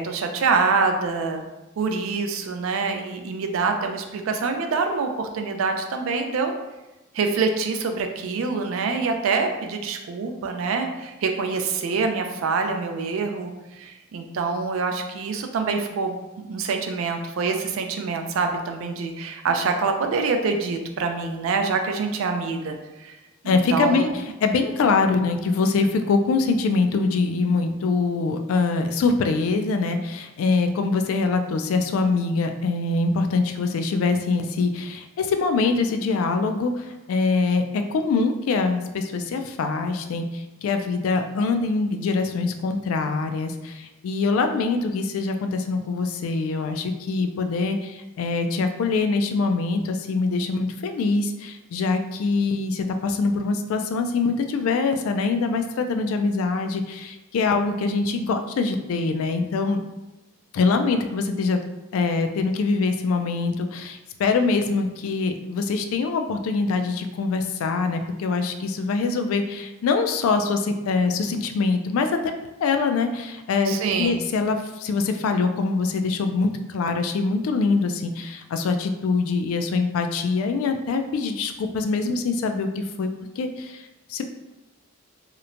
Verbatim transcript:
Tô chateada por isso, né, e e me dá até uma explicação e me dar uma oportunidade também de eu refletir sobre aquilo, né, e até pedir desculpa, né, reconhecer a minha falha, meu erro. Então eu acho que isso também ficou um sentimento, foi esse sentimento, sabe, também de achar que ela poderia ter dito pra mim, né, já que a gente é amiga. É, fica Então bem é bem claro, né, que você ficou com um sentimento de muito, hã, surpresa, né, eh, como você relatou, se é sua amiga, é importante que vocês tivessem esse esse momento, esse diálogo. Eh, é comum que as pessoas se afastem, que a vida ande em direções contrárias, e eu lamento que isso esteja acontecendo com você. Eu acho que poder, eh, te acolher neste momento, assim, me deixa muito feliz, já que você está passando por uma situação, assim, muito adversa, né, ainda mais se tratando de amizade, que é algo que a gente gosta de ter, né. Então, eu lamento que você esteja, eh, tendo que viver esse momento. Espero mesmo que vocês tenham a oportunidade de conversar, né, porque eu acho que isso vai resolver não só a sua sen eh, seu sentimento, mas até pra ela, né. Eh, se Sim. se ela se você falhou, como você deixou muito claro, achei muito lindo, assim, a sua atitude e a sua empatia em até pedir desculpas mesmo sem saber o que foi, porque se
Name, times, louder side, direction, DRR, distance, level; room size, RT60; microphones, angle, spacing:
voice 1, 0.0-1.5 1.8-6.5 7.1-23.1 23.4-24.1 73.7-74.2, right 4 dB, 70° right, 5 dB, 0.3 m, -25 dB
voice 2, 23.5-59.8 60.5-61.6 61.9-72.3 72.6-83.1 83.4-84.2, left 4 dB, 80° left, 7 dB, 0.3 m, -24 dB
2.9 x 2.1 x 2.5 m, 1.0 s
head